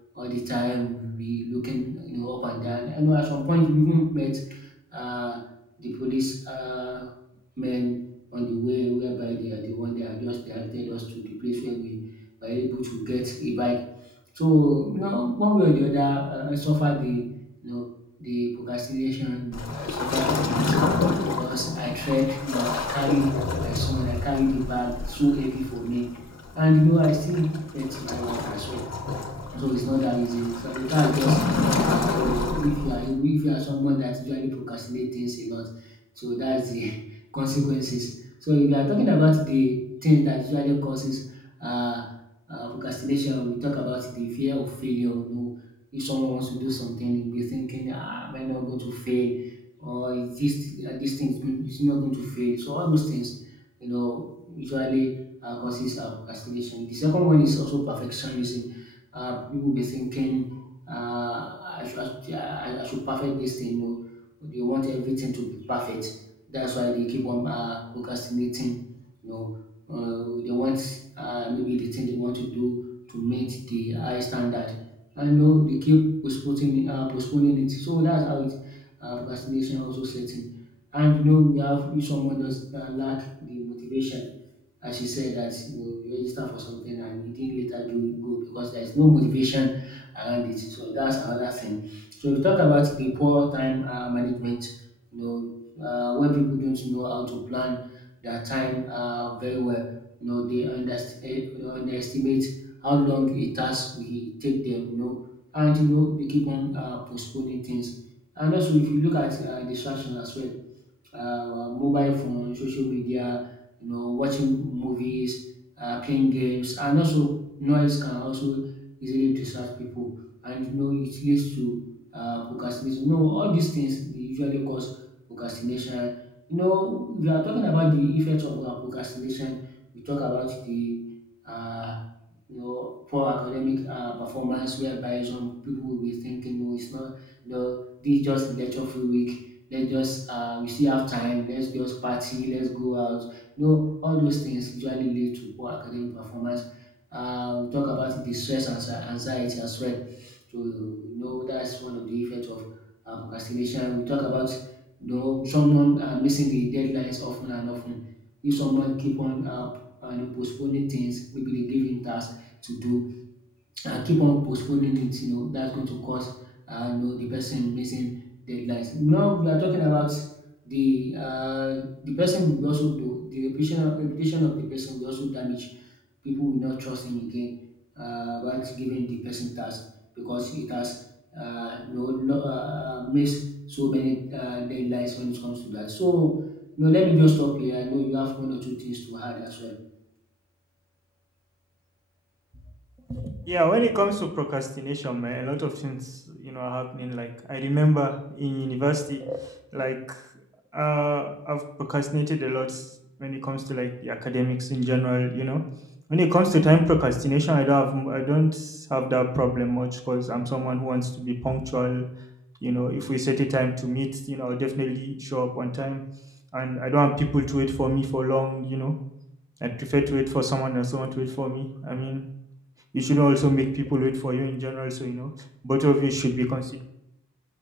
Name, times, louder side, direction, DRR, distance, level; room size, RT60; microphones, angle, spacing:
voice 1, 0.1-5.4 5.8-7.1 7.6-12.1 12.4-13.9 14.3-17.3 17.6-17.9 18.2-20.9 21.2-23.3 23.6-26.2 26.5-28.9 29.5-42.1 42.5-45.6 45.9-53.4 53.8-55.1 55.4-60.6 60.9-64.0 64.4-66.2 66.5-68.8 69.2-69.5 69.9-72.9 73.1-74.8 75.1-80.5 80.9-84.3 84.8-94.8 95.1-99.9 100.2-102.5 102.8-105.1 105.5-108.0 108.3-110.6 111.1-113.5 113.8-115.5 115.8-118.7 119.0-120.1 120.4-121.9 122.1-125.0 125.4-126.2 126.5-129.6 130.0-131.1 131.4-132.0 132.5-139.4 139.7-146.7 147.1-152.6 153.1-154.6 155.0-158.0 158.4-159.7 160.0-163.2 163.8-166.4 166.7-170.3 170.6-175.9 176.2-177.6 178.0-179.8 180.2-181.0 181.3-186.4 186.8-189.8, equal, 30° right, -3 dB, 1.3 m, -26 dB
Waves surf, 19.5-33.2, left 3 dB, 60° left, 0.5 m, -28 dB
voice 2, 193.1-200.2 200.7-201.6 201.9-202.9 203.2-205.6 206.1-212.0 212.6-216.0 216.5-218.9 219.6-222.2 222.9-225.3 225.6-226.8, equal, 10° right, 5 dB, 0.5 m, -25 dB
4.7 x 4.5 x 2.3 m, 0.82 s
wide cardioid pair, 45°, 30 cm